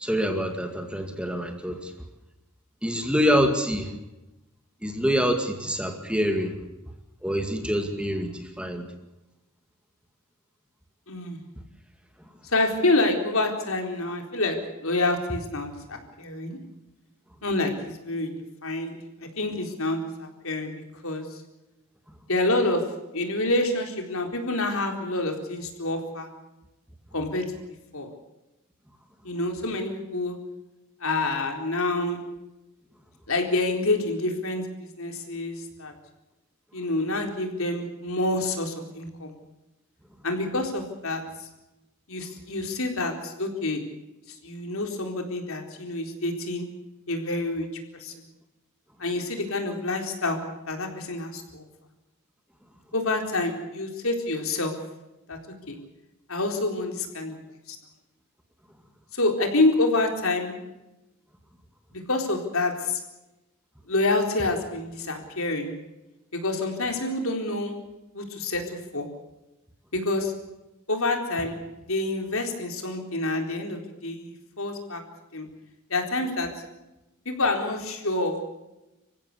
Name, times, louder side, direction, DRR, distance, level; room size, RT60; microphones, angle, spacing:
voice 1, 0.0-1.9 2.8-3.9 4.8-6.6 7.2-8.9, equal, 5° right, 5 dB, 2.1 m, -26 dB
voice 2, 11.1-11.4 12.5-16.6 17.4-18.3 18.6-21.4 22.3-22.8 23.1-26.3 27.1-27.6 27.9-28.1 29.2-30.4 31.0-32.2 33.3-35.9 36.7-39.3 40.2-41.5 42.1-43.8 44.4-46.7 47.1-47.7 48.0-48.1 49.0-50.4 50.7-51.6 52.9-54.7 55.3-55.4 55.7-55.8 56.3-57.4 57.7-57.8 59.1-60.6 61.9-63.0 63.9-65.7 66.3-67.8 68.1-68.6 68.9-69.0 69.9-70.3 70.9-71.6 71.9-75.0 75.3-75.5 75.9-76.5 77.3-78.5, left 2 dB, 65° left, 4 dB, 4.1 m, -27 dB
26.5 x 15.5 x 8.4 m, 0.97 s
head